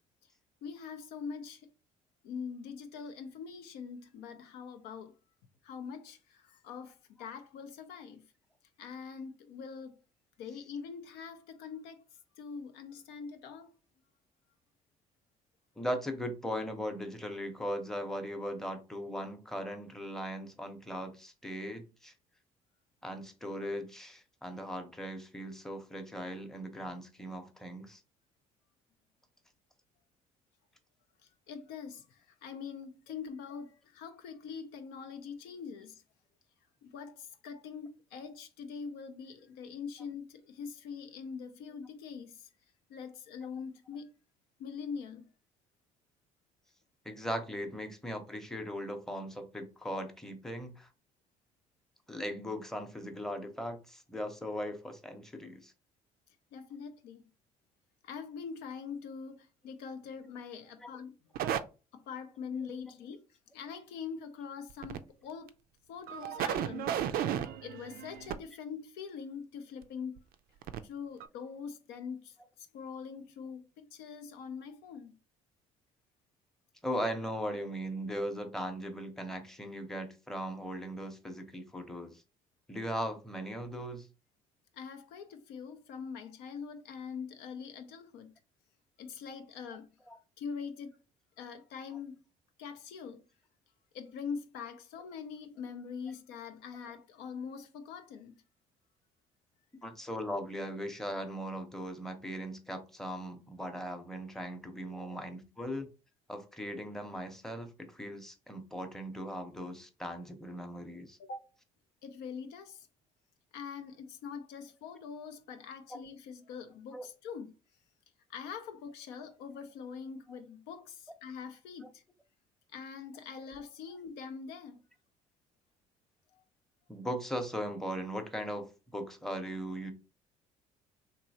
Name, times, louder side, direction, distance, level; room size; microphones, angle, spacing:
voice 1, 0.6-1.7 2.2-5.1 5.6-8.2 8.8-10.0 10.4-12.0 12.4-13.7 31.2-36.0 36.8-42.5 42.9-44.2 44.6-45.3 56.5-57.2 58.0-61.1 61.9-65.5 65.9-67.1 67.6-70.2 70.8-75.1 84.7-88.3 89.0-89.9 90.4-91.0 91.4-92.2 92.6-93.2 93.9-98.3 105.1-105.2 111.2-111.5 112.0-112.9 113.5-117.5 118.3-122.0 122.7-124.8 126.3-126.4, left 6 dB, 70° left, 0.5 m, -43 dB
voice 2, 15.8-22.1 23.0-28.0 47.0-50.9 52.1-55.7 60.8-60.9 76.8-82.2 82.7-84.1 90.1-90.2 99.8-105.9 106.3-111.2 116.9-117.0 126.9-128.7 128.9-129.9, equal, ahead, 0.8 m, -38 dB
Record Scratches, 61.4-61.6 64.7-65.0 65.5-65.6 66.1-68.4 70.2-70.3 70.6-70.8 71.2-71.3, right 10 dB, 60° right, 0.4 m, -34 dB
3.0 x 2.8 x 2.7 m
hypercardioid pair, 60°, 18 cm